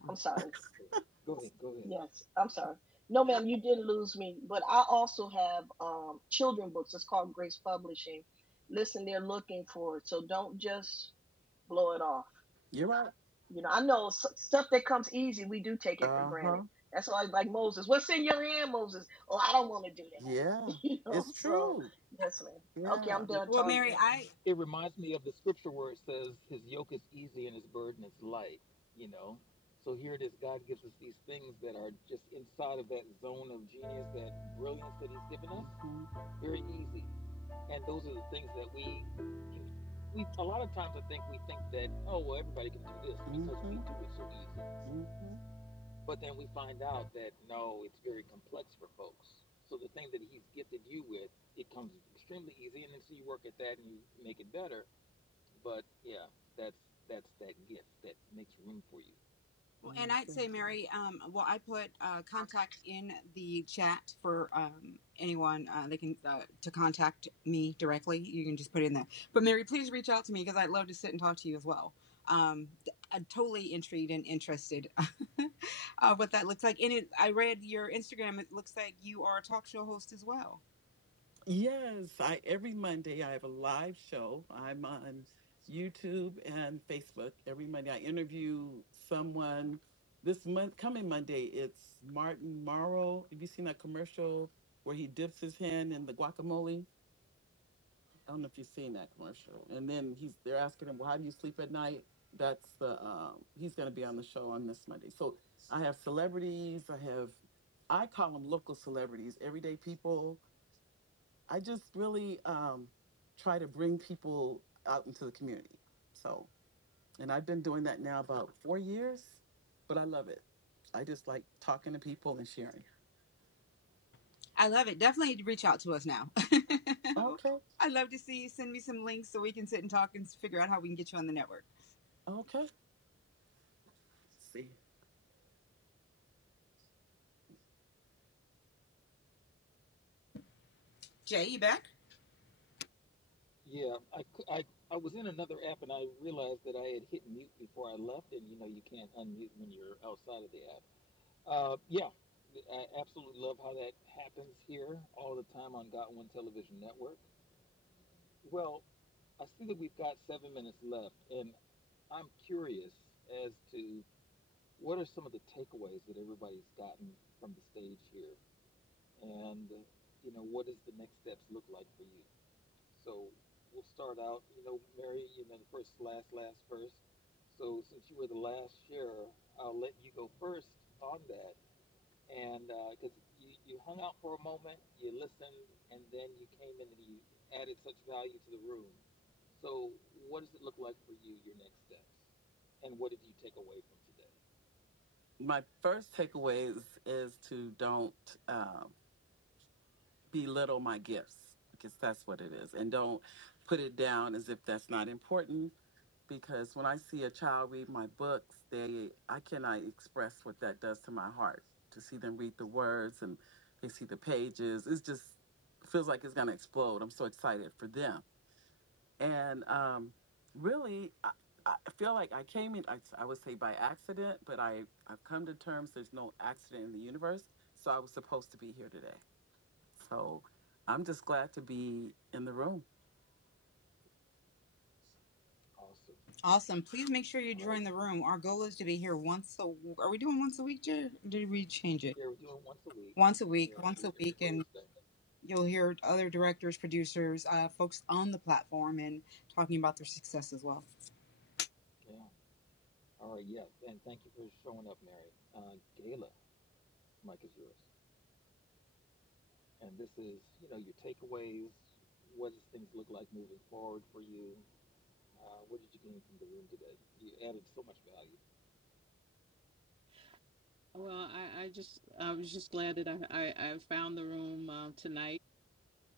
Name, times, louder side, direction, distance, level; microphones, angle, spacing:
voice 1, 0.1-0.5 1.8-2.1 2.4-2.8 3.1-8.2 8.7-11.1 11.7-12.3 13.5-16.6 16.9-20.3 20.7-21.7 22.2-22.6 22.8-24.0, right 1 dB, 10° right, 2.3 m, -34 dB
voice 2, 1.3-1.9 23.3-23.4 23.7-23.8 24.5-28.6 29.0-29.4 29.8-35.8 36.4-37.1 37.7-39.1 39.5-39.7 40.1-44.5 46.1-49.4 49.7-51.3 51.6-54.9 55.6-56.3 56.6-56.7 57.1-59.1 143.7-150.8 151.4-152.1 152.5-157.2 158.4-158.8 159.4-161.6 162.1-162.9 163.3-164.0 164.8-167.2 167.4-168.4 169.2-169.9 170.2-172.2 173.1-173.3 173.7-176.9 177.6-180.7 181.0-181.5 182.3-187.2 187.5-189.0 189.6-192.0 192.8-193.8 194.2-194.3 235.8-236.2 237.5-237.8 242.2-243.1 243.7-244.1 244.4-244.9 252.1-252.3 253.2-256.3 257.2-257.7 259.8-261.7 262.3-264.6 265.3-268.4, left 2 dB, 25° left, 1.7 m, -46 dB
voice 3, 12.7-13.1 16.0-16.7 20.2-20.8 21.1-21.9 22.8-23.2 35.5-36.1 43.3-43.8 44.8-45.4 59.8-60.4 62.3-62.6 81.5-85.3 85.7-88.8 89.1-89.8 90.2-91.7 92.0-94.5 94.9-96.8 98.3-102.0 102.3-107.3 107.9-110.4 111.5-112.9 113.4-115.7 116.1-116.5 117.2-119.2 119.9-120.4 120.9-122.8 127.2-127.6 132.3-132.7 134.5-134.7 195.4-198.9 200.3-201.3 201.8-205.7 206.3-208.4 208.7-211.6 211.9-215.2 215.8-218.2 219.2-220.1 220.5-221.3 221.6-227.4 227.8-229.2 230.0-230.4 230.9-232.8, right 3 dB, 70° right, 1.5 m, -38 dB
voice 4, 23.5-24.3 59.8-67.1 67.4-71.9 72.3-72.7 73.1-75.1 75.4-80.6 124.6-127.4 127.8-131.6 141.3-141.8 236.4-242.1 243.2-244.6 245.4-249.2 249.6-250.8 251.6-251.7, left 4 dB, 60° left, 1.3 m, -34 dB
sound 1, 33.8-47.1, equal, 10° left, 4.3 m, -46 dB
voice 5, 270.9-275.4, right 3 dB, 30° right, 3.0 m, -41 dB
head